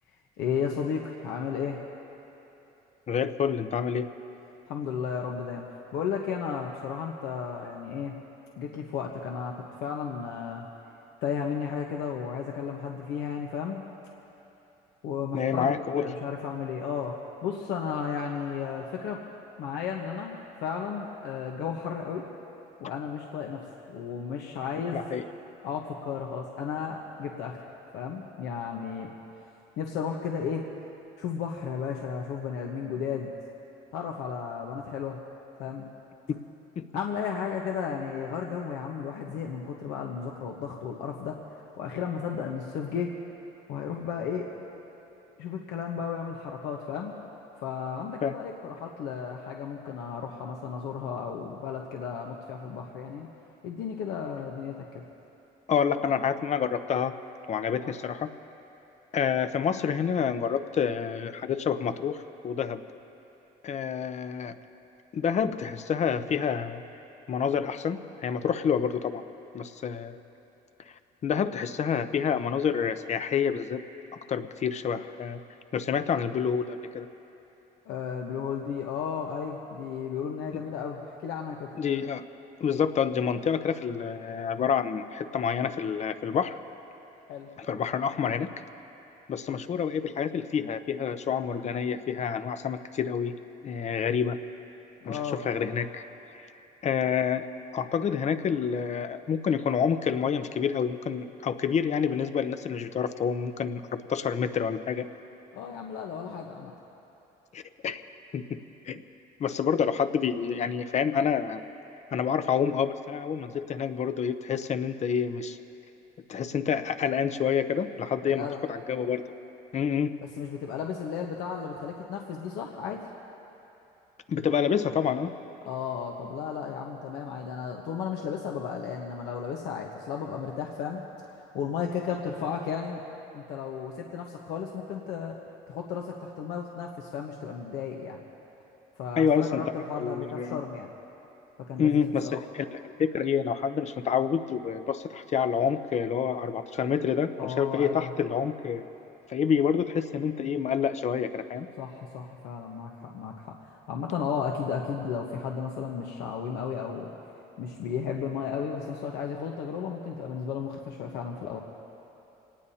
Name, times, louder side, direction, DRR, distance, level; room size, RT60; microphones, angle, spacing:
voice 1, 0.4-1.8 4.7-8.2 8.6-10.7 11.2-13.8 15.0-17.1 17.4-19.2 19.6-22.3 22.8-25.1 25.6-27.6 27.9-29.1 29.8-30.6 31.2-33.3 33.9-35.2 35.6-35.9 36.9-41.4 41.8-43.1 43.7-44.5 45.4-47.2 47.6-53.3 53.6-55.0 57.8-57.9 77.9-81.7 87.3-87.5 95.0-95.4 105.5-106.7 118.2-118.6 120.2-123.0 125.7-131.0 131.4-133.0 133.3-135.4 135.7-138.2 139.0-140.9 141.7-142.4 147.4-148.1 151.8-153.5 153.9-157.1 157.6-161.6, left 7 dB, 85° left, 0 dB, 1.1 m, -34 dB
voice 2, 3.1-4.1 15.3-16.1 24.9-25.2 36.3-36.4 36.8-36.9 48.2-48.3 55.7-57.1 57.5-58.3 59.1-62.2 62.4-62.8 63.6-64.5 65.1-66.8 67.3-69.2 69.5-70.2 71.2-73.8 74.3-75.4 75.7-77.1 81.8-82.2 82.6-86.5 87.6-88.5 89.3-93.3 93.6-94.4 95.0-96.0 96.8-97.4 97.7-105.1 107.5-108.0 108.3-108.6 108.9-109.0 109.4-111.6 112.1-115.6 116.3-119.2 119.7-120.1 124.3-125.3 139.2-139.6 140.0-140.6 141.8-148.8 149.3-151.7, left 7 dB, 45° left, 11 dB, 0.7 m, -28 dB
25.5 x 18.5 x 2.8 m, 3.0 s
cardioid pair, 110°, 17 cm